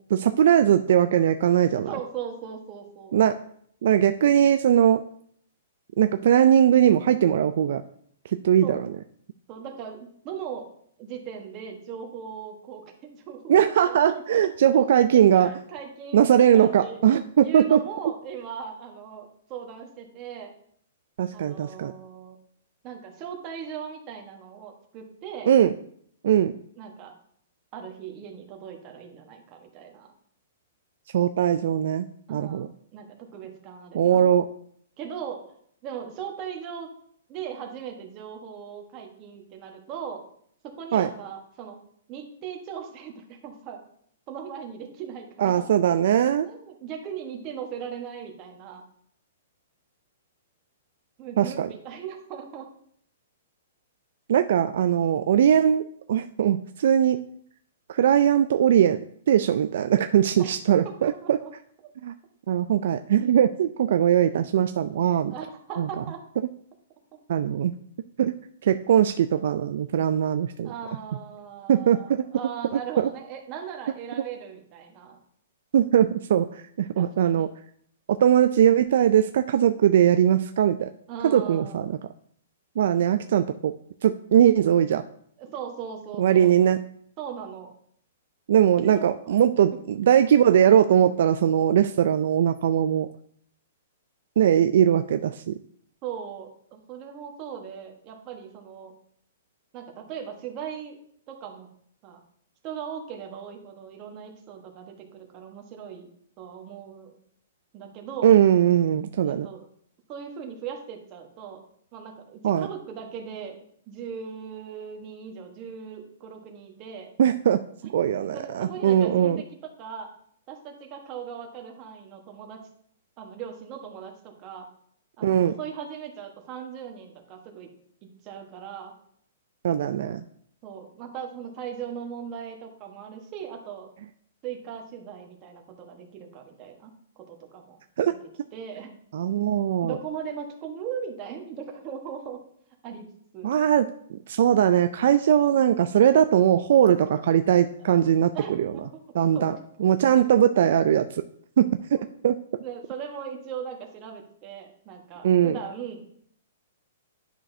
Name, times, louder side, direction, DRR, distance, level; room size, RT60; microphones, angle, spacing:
voice 1, 0.1-1.9 3.1-3.4 3.8-5.0 6.0-7.8 8.4-8.8 13.5-15.5 16.1-17.8 21.2-21.9 25.5-25.7 26.2-26.5 31.1-32.7 33.9-34.5 40.9-41.1 45.4-46.5 51.4-51.7 54.3-57.2 57.9-59.0 59.3-61.4 62.0-62.1 62.5-65.3 65.8-65.9 67.3-67.7 68.2-68.3 68.6-70.7 71.7-72.0 73.0-73.1 75.7-77.5 78.2-80.9 81.2-81.9 82.8-83.7 84.0-85.0 86.2-86.8 88.5-93.1 94.4-95.6 108.2-109.5 112.4-112.7 117.2-117.6 117.9-119.4 125.2-125.6 129.6-130.2 138.0-138.1 139.1-140.0 143.4-148.7 149.2-149.5 149.8-151.2 151.6-151.7 152.2-152.4 155.2-155.5, right 9 dB, 60° right, 9 dB, 0.3 m, -20 dB
voice 2, 1.9-3.2 8.6-8.8 9.5-10.7 11.0-14.5 14.7-14.8 15.1-20.5 21.3-22.4 22.8-25.5 26.8-27.1 27.7-30.1 32.3-34.3 35.0-35.4 35.8-36.9 37.3-40.2 40.6-41.8 42.1-43.8 44.3-45.7 46.2-48.8 51.2-52.7 60.4-60.5 60.8-61.5 61.8-61.9 65.3-66.2 70.6-75.2 76.9-77.5 81.1-82.0 85.4-86.5 87.2-87.7 88.8-89.3 96.0-98.9 99.7-101.0 101.3-101.7 102.0-102.2 102.6-106.1 106.4-107.1 107.7-108.3 109.2-109.7 110.1-111.6 111.9-113.6 113.9-117.1 117.8-117.9 118.3-120.1 120.5-122.6 123.2-124.7 125.2-127.7 128.0-128.9 130.6-133.9 134.4-136.9 137.2-137.8 138.0-138.2 138.5-138.9 139.2-139.3 139.8-142.4 142.8-143.6 148.3-148.8 149.3-149.6 150.1-150.2 150.6-150.7 151.9-152.0 152.6-156.3, right 7 dB, 30° right, 3 dB, 1.2 m, -39 dB
10.0 x 5.9 x 2.7 m, 0.65 s
hypercardioid pair, 160°, 0 cm